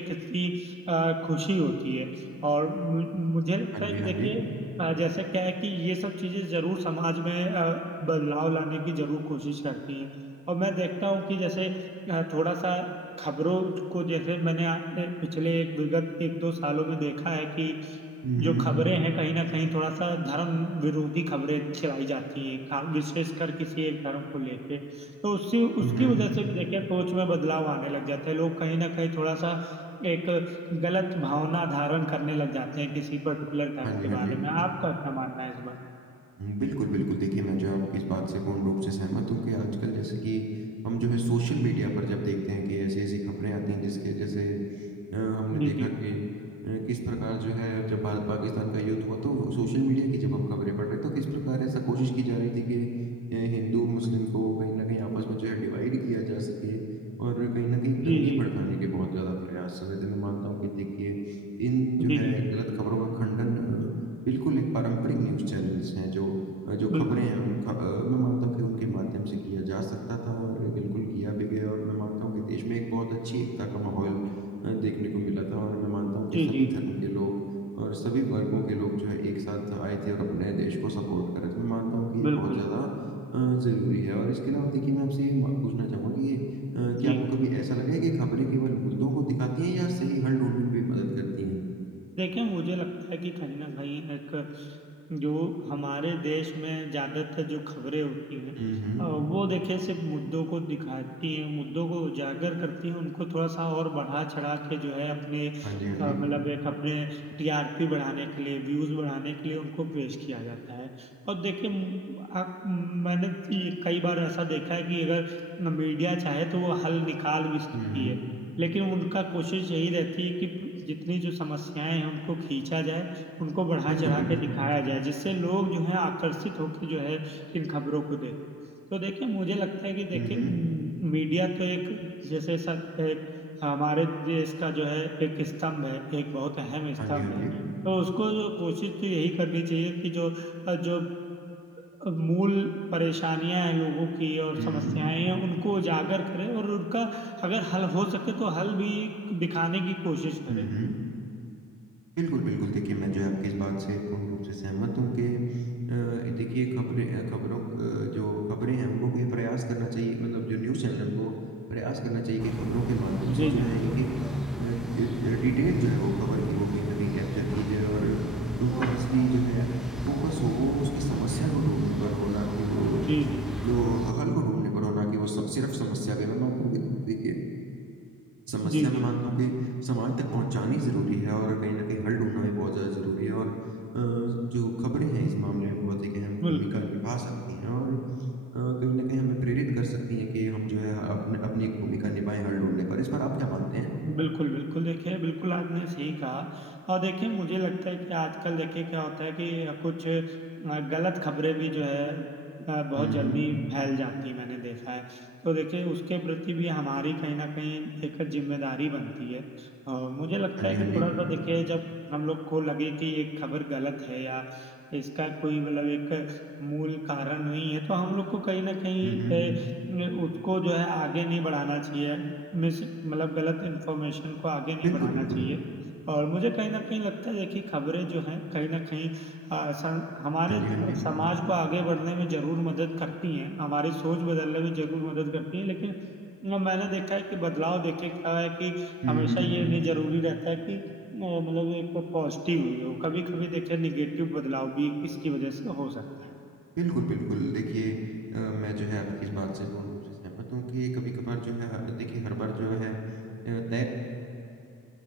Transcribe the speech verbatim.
कितनी अ, खुशी होती है और मु मुझे हाँ लगता है जी, कि हाँ जी। देखिए अ, जैसे क्या है कि ये सब चीज़ें ज़रूर समाज में अ, बदलाव लाने की ज़रूर कोशिश करती हैं और मैं देखता हूँ कि जैसे अ, थोड़ा-सा खबरों को जैसे मैंने अ, पिछले एक विगत एक दो सालों में देखा है कि हुँ, जो हुँ, हुँ। खबरें हैं कहीं न कहीं थोड़ा-सा धर्म विरोधी खबरें चलाई जाती हैं, खा विशेषकर किसी एक धर्म को लेके। तो उससे हुँ, उसकी हुँ। वजह से भी देखिए सोच में बदलाव आने लग जाते हैं। लोग कहीं न कहीं थोड़ा-सा एक गलत भावना धारण करने लग जाते हैं किसी पर्टिकुलर हाँ धर्म जी, के हाँ जी। बारे में। आपका क्या मानना है इस बारे में? हुँ, बिल्कुल, बिल्कुल। देखिए, मैं जो है आपकी इस बात से पूर्ण रूप से सहमत हूँ कि आजकल जैसे कि हम जो है सोशल मीडिया पर जब देखते हैं कि ऐसी-ऐसी खबरें आती हैं जिसके जैसे अ, हमने जी, देखा जी। कि अ, किस प्रकार जो है जब भारत-पाकिस्तान का युद्ध हुआ तो सोशल मीडिया की जब हम खबरें पढ़ रहे हैं तो किस प्रकार ऐसा कोशिश की जा रही थी कि अ, हिंदू-मुस्लिम को कहीं न कहीं आपस में जो है डिवाइड किया जा सके और कहीं न कहीं जी, दंगे जी। भड़काने के बहुत ज़्यादा प्रयास चल रहे थे। मैं मानता हूँ कि देखिए इन जो जी, है जी। गलत खबरों का खंडन अ, बिल्कुल एक पारंपरिक न्यूज़ चैनल्स हैं जो अ, जो खबरें बिल्कुल। हैं उन ख अ, मैं मानता हूँ कि उनके माध्यम से किया जा सकता था और बिल्कुल किया भी गया और मैं मानता हूँ कि देश में एक बहुत अच्छी एकता का माहौल अ, देखने को मिला था और मैं मानता हूँ कि जी, सभी जी। धर्म के लोग और सभी वर्गों के लोग जो है एक साथ आए थे और अपने देश को सपोर्ट कर रहे थे। मैं मानता हूँ कि ये बहुत बिल्कुल। ज़्यादा अ, ज़रूरी है और इसके अलावा देखिए मैं आपसे ये म पूछना चाहूँगा कि ये अ, क्या जी। आपको कभी ऐसा लगा है कि खबरें केवल मुद्दों को दिखाती हैं या सही हल ढूँढने में भी मदद करती हैं? देखिए, मुझे लगता है कि कहीं न कहीं एक जो हमारे देश में ज़्यादातर जो खबरें होती हैं हुँ, अ, हुँ। वो देखिए सिर्फ़ मुद्दों को दिखाती हैं, मुद्दों को उजागर करती हैं, उनको थोड़ा-सा और बढ़ा-चढ़ा के जो है अपने हाँ जी, हाँ अ, जी। मतलब एक अपने टीआरपी बढ़ाने के लिए, व्यूज़ बढ़ाने के लिए उनको पेश किया जाता है। और देखिए उम, आप मैंने ये कई बार ऐसा देखा है कि अगर मीडिया चाहे तो वो हल निकाल भी हुँ, सकती है। हुँ। लेकिन उनका कोशिश यही रहती है कि प जितनी जो समस्याएँ हैं उनको खींचा जाए, उनको बिल्कुल, बढ़ा-चढ़ा के बिल्कुल। दिखाया जाए, जिससे लोग जो हैं आकर्षित होके जो है इन खबरों को देखें। तो देखिए मुझे लगता है कि हुँ, देखिए हुँ। उम, मीडिया तो एक जैसे सर एक हमारे देश का जो है एक स्तंभ है, एक बहुत अहम हाँ जी, हाँ स्तंभ है। जी। तो उसको जो कोशिश तो यही करनी चाहिए कि जो अ, जो अ, मूल परेशानियाँ हैं लोगों की और हुँ, हुँ। समस्याएँ हैं, उनको उजागर करें और उनका अगर हल हो सके तो हल भी दिखाने की कोशिश हुँ, करें। हुँ। बिल्कुल, बिल्कुल। देखिए, मैं जो है आपकी इस बात से पूर्ण रूप से सहमत हूँ कि अ, देखिए खबरें अ, खबरों अ, जो खबरें हैं उनको भी प्रयास करना चाहिए मतलब जो न्यूज़ चैनल है उनको प्रयास करना चाहिए कि खबरों के माध्यम से जी, जो जी। है एक-एक अ, ड डिटेल जो है वो खबर की वो कहीं न कहीं कैप्चर की जाए और उनका असली जो है फ़ोकस हो वो उसकी समस्या को ढूँढने पर हो ना कि वो जी, जी। जो हल को ढूँढने पर हो ना कि वो स सिर्फ़ समस्या पे मैं मानता हूँ कि देखिए जी, समस्या मैं जी। मानता हूँ कि समाज तक पहुँचानी ज़रूरी है और कहीं न कहीं हल ढूँढना भी बहुत ज़्यादा ज़रूरी है और अ, जो खबरें हैं इस मामले में बहुत एक अहम भूमिका बिल्कुल। निभा सकती हैं और अ, कहीं न कहीं हमें प्रेरित कर सकती हैं कि हम जो है अपने अपनी एक भूमिका निभाएँ हल ढूँढने पर। इस पर आप क्या मानते हैं? बिल्कुल, बिल्कुल। देखिए, बिल्कुल आपने सही कहा और देखिए मुझे लगता है कि आजकल देखिए क्या होता है कि अ, कुछ अ, गलत खबरें भी जो है अ, बहुत हुँ, हुँ। जल्दी फैल जाती हैं, मैंने देखा है। तो देखिए उसके प्रति भी हमारी कहीं न कहीं एक ज़िम्मेदारी बनती है। अ, मुझे हाँ लगता है जी, कि हाँ जी। थोड़ा-सा देखिए जब हम लोग को लगे कि एक खबर गलत है या इसका कोई मतलब एक मूल कारण नहीं है, तो हम लोग को कहीं न हुँ, कहीं हुँ। ए, न उसको जो है आगे नहीं बढ़ाना चाहिए। मिस मतलब गलत इन्फॉर्मेशन को आगे नहीं बिल्कुल, बढ़ाना बिल्कुल। चाहिए। और मुझे कहीं न कहीं लगता है देखिए खबरें जो हैं कहीं न कहीं अ, सन हाँ हमारे जी, हाँ जी। समाज को आगे बढ़ने में ज़रूर मदद करती हैं, हमारी सोच बदलने में ज़रूर मदद करती हैं। लेकिन अ, मैंने देखा है कि बदलाव देखिए क्या है कि हुँ, हमेशा हुँ। ये नहीं ज़रूरी रहता है कि अ, मतलब एक पॉज़िटिव ही हो, कभी-कभी देखिए नेगेटिव बदलाव भी इसकी वज़ह से हो सकता है। बिल्कुल, बिल्कुल। देखिए अ, मैं जो है आपकी इस बात से पूर्ण रूप से सहमत हूँ कि कभी-कभार जो है ह देखिए हर बार जो है अ, तय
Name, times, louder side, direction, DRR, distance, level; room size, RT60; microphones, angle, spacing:
voice 1, 0.0-4.4 4.8-10.1 10.5-11.7 12.1-12.9 13.2-18.0 18.4-35.9 45.5-45.9 58.0-58.4 62.0-62.3 66.9-67.3 76.3-76.7 82.2-82.6 86.9-87.2 92.2-94.8 95.1-98.5 99.0-117.7 117.9-118.2 118.6-128.3 128.9-133.2 133.6-137.4 137.8-141.1 142.0-150.6 163.3-163.7 173.0-173.4 178.6-179.0 180.3-180.4 186.4-186.8 194.0-200.2 200.6-202.3 202.6-225.6 226.1-235.9 236.4-240.8 241.1-246.3, right 1 dB, 15° right, 4 dB, 1.5 m, -29 dB
voice 2, 3.7-4.3 18.2-18.7 25.8-26.2 33.8-34.4 36.4-40.5 40.8-44.6 45.1-46.2 46.6-52.9 53.3-56.8 57.2-63.9 64.2-66.4 66.7-74.2 74.6-77.4 77.7-82.9 83.3-86.4 86.7-91.6 98.6-99.1 105.6-106.2 117.7-118.2 123.9-124.4 130.1-130.5 137.0-137.5 144.5-145.0 150.5-151.0 152.2-161.3 161.7-164.1 164.6-168.2 168.6-169.7 170.0-173.1 173.6-177.4 178.5-179.6 179.8-183.5 183.9-188.0 188.5-193.9 203.0-203.4 210.6-211.1 219.0-219.4 224.8-225.5 230.5-231.0 239.0-239.5 246.8-248.0 248.3-253.0 253.4-253.8, right 3 dB, 75° right, 1 dB, 1.9 m, -28 dB
sound 1, 162.4-174.1, equal, ahead, 0.6 m, -34 dB
14.0 x 10.0 x 9.7 m, 2.6 s
cardioid pair, 40°, 36 cm